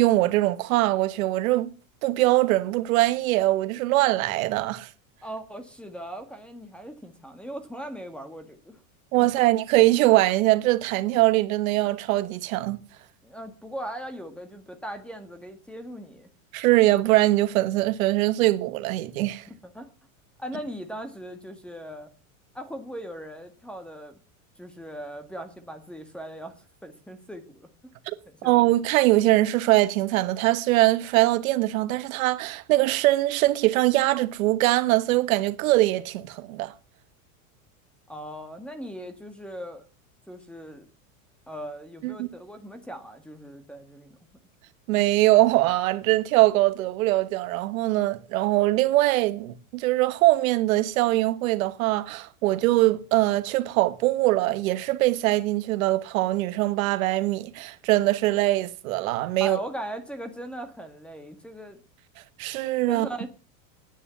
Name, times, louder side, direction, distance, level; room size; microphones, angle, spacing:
voice 1, 0.0-1.7 2.0-4.9 9.1-12.8 16.5-19.5 28.4-36.7 42.0-42.3 44.9-59.6 62.4-63.1, right 17 dB, 75° right, 1.3 m, -22 dB
voice 2, 5.2-8.8 13.2-16.3 19.6-19.9 20.4-22.1 22.5-24.2 24.6-27.9 28.3-28.7 38.1-39.9 40.3-40.9 41.5-44.2 59.4-61.8 62.9-63.3, equal, 5° left, 1.8 m, -39 dB
9.9 x 9.6 x 7.0 m
supercardioid pair, 135°, 42 cm